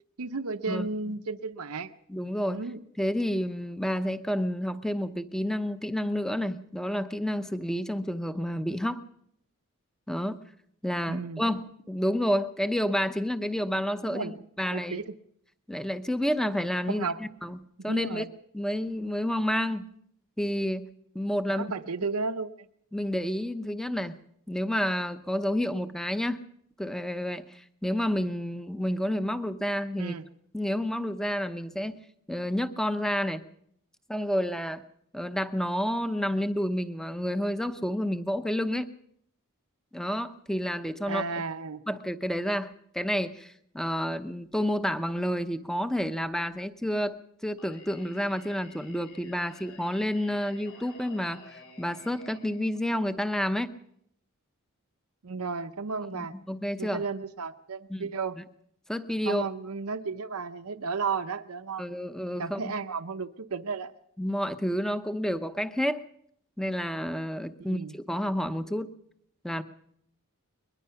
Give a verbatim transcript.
tri thức ở Ờ, trên trên trên mạng. đúng rồi. Ừ. Thế thì bà sẽ cần học thêm một cái kỹ năng kỹ năng nữa này, đó là kỹ năng xử lý trong trường hợp mà bị hóc. Đó là đúng Ừ. không? Đúng rồi, cái điều bà chính là cái điều bà lo sợ, Đúng thì rồi. bà lại Chị lại lại chưa biết là phải làm không như thế học. nào, cho Đúng nên rồi. mới mới mới hoang mang. Thì một là Đó, bà chỉ tôi cái đó luôn. mình để ý thứ nhất này, nếu mà có dấu hiệu một cái nhá, Cứ- vậy- vậy. Nếu mà mình mình có thể móc được ra thì mình, Ừ. nếu không móc được ra là mình sẽ ờ, nhấc con ra này, xong rồi là ờ, đặt nó nằm lên đùi mình và người hơi dốc xuống rồi mình vỗ cái lưng ấy. Đó thì là để cho nó À. bật cái cái đấy ra. Cái này ờ, tôi mô tả bằng lời thì có thể là bà sẽ chưa chưa tưởng tượng được ra và chưa làm chuẩn được, thì bà chịu khó lên ờ, YouTube ấy mà bà search các cái video người ta làm ấy. Rồi, cảm ơn bà. Ok Tôi sẽ chưa? lên tôi search trên Ừ. Đấy. video. Search Không video. mà nói chuyện với bà thì thấy đỡ lo rồi đó, đỡ Ừ, lo. ừ, ừ, Cảm thấy không, an lòng hơn được chút đỉnh rồi đó. mọi thứ nó cũng đều có cách hết, nên là ờ, mình chịu Ừ. khó học hỏi một chút là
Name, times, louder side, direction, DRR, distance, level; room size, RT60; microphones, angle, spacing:
voice 1, 0.2-1.9 2.5-2.8 11.1-11.4 14.0-14.4 14.7-15.1 16.9-17.2 17.9-18.3 21.5-22.7 30.0-30.2 41.1-41.8 55.2-56.3 56.8-58.4 59.2-61.9 62.4-63.9 67.6-67.9, right 4 dB, 80° right, 11 dB, 0.8 m, -33 dB
voice 2, 2.1-2.6 3.0-9.0 10.1-10.4 10.8-15.0 15.7-17.6 17.8-18.3 18.5-19.9 20.4-20.8 21.1-21.7 22.9-24.2 24.5-26.4 26.8-30.1 30.5-32.0 32.3-33.4 34.1-34.8 35.1-38.9 39.9-41.2 41.9-47.2 47.4-53.7 56.1-57.0 57.9-58.1 58.9-59.4 61.8-62.7 64.2-66.0 66.6-68.9 69.4-69.6, equal, ahead, 11 dB, 0.8 m, -30 dB
Singing, 47.6-53.5, left 3 dB, 65° left, 5.7 m, -52 dB
22.0 x 21.0 x 5.8 m, 0.70 s
head